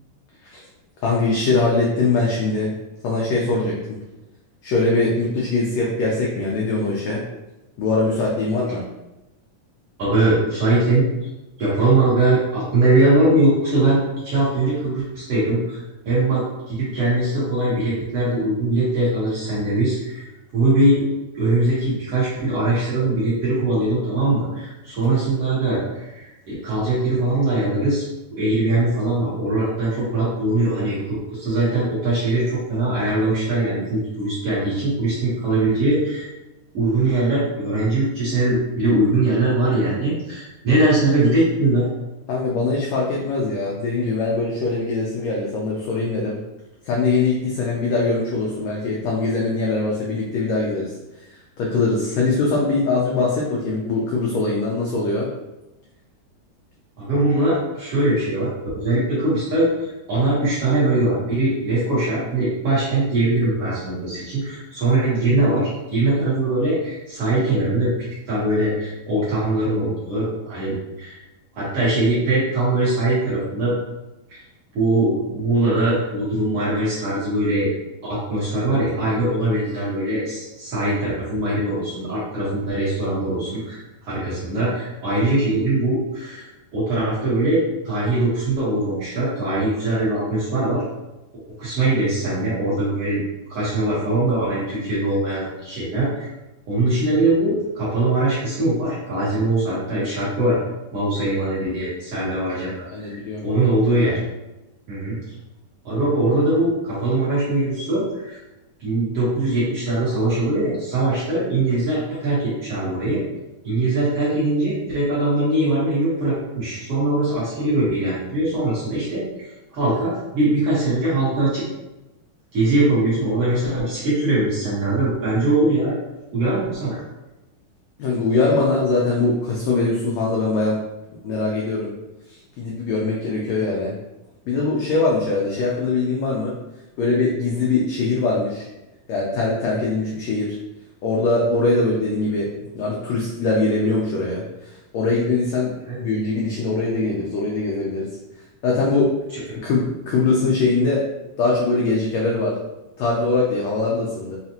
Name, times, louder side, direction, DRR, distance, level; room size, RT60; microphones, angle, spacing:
voice 1, 1.0-2.7 3.0-3.7 4.6-7.2 7.8-8.8 42.3-46.4 46.8-50.9 51.2-51.3 51.6-55.3 102.9-103.7 128.0-130.8 131.2-131.9 132.3-133.9 134.5-136.5 137.0-138.7 139.1-140.6 141.0-142.4 142.7-145.7 146.0-148.1 148.6-149.0 149.6-151.0 151.4-152.5 153.0-154.4, left 3 dB, 85° left, -3 dB, 1.5 m, -22 dB
voice 2, 10.0-11.0 11.6-14.0 14.2-20.3 20.5-21.0 21.3-28.0 28.4-36.3 36.7-41.9 57.0-71.2 71.5-73.7 74.3-74.4 74.7-77.7 78.1-90.8 91.6-93.2 93.5-96.3 96.7-100.6 100.9-104.2 104.9-105.1 105.8-108.4 108.8-113.2 113.6-119.2 119.7-121.6 122.5-126.0 126.3-127.0 145.9-146.0 149.5-149.6, right 2 dB, 60° right, -9 dB, 1.7 m, -21 dB
5.3 x 2.4 x 2.8 m, 1.0 s
omnidirectional pair, 3.8 m